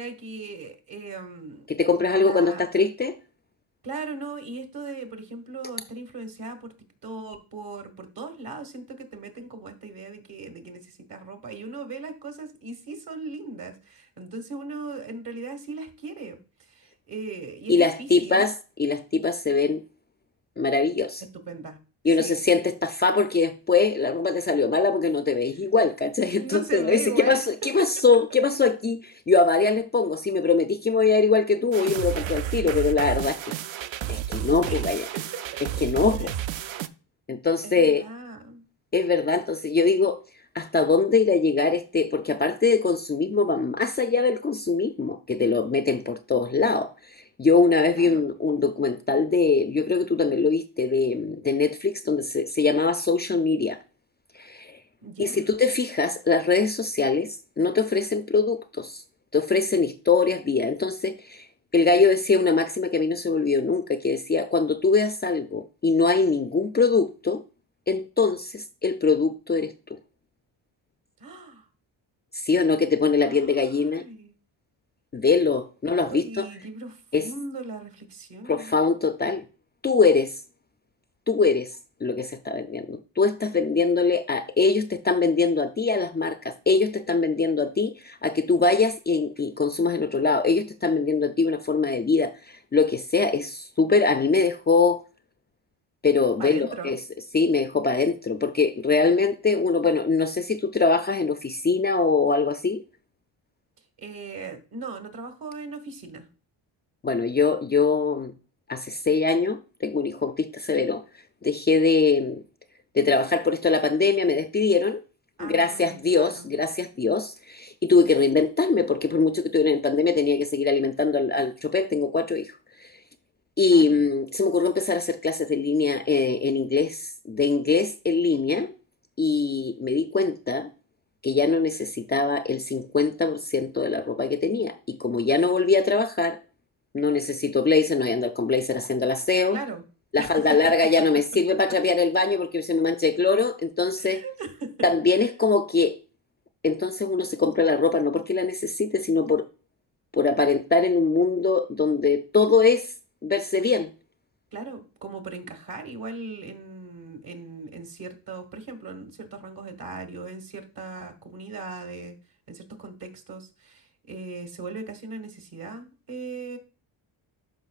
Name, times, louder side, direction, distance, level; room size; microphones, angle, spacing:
voice 1, 0.0-1.7 2.2-2.6 3.8-6.7 7.0-16.4 16.7-18.5 21.5-21.8 22.2-22.4 26.3-27.4 27.8-27.9 34.7-34.8 36.2-36.3 37.6-38.6 47.9-48.3 55.0-55.5 61.9-62.0 71.2-71.7 73.2-74.3 75.9-78.7 96.4-97.0 104.0-106.3 115.4-116.5 123.7-124.0 139.5-139.8 140.2-140.4 144.0-144.7 154.5-162.2 162.5-166.6, right 4 dB, 60° right, 1.9 m, -38 dB
voice 2, 1.7-3.2 17.7-19.8 20.6-21.2 22.0-33.4 34.1-35.1 35.8-36.3 37.3-38.0 38.9-40.2 40.5-46.9 47.4-53.8 54.4-54.7 55.2-59.0 59.3-61.5 61.7-67.4 67.9-69.7 72.4-74.0 75.1-76.5 77.1-77.3 78.5-79.4 79.8-80.4 81.3-81.7 82.0-95.0 96.0-97.0 97.3-102.8 107.0-108.3 108.7-111.0 111.4-112.4 112.9-115.0 115.4-122.5 122.8-122.9 123.6-128.7 129.2-130.7 131.2-136.4 136.9-139.6 140.1-144.2 144.8-146.0 146.6-149.5 150.1-152.9 153.2-153.9, left 4 dB, 25° left, 0.3 m, -22 dB
sound 1, 31.7-36.9, right 11 dB, 75° right, 0.6 m, -31 dB
12.0 x 5.0 x 2.4 m
cardioid pair, 100°, 47 cm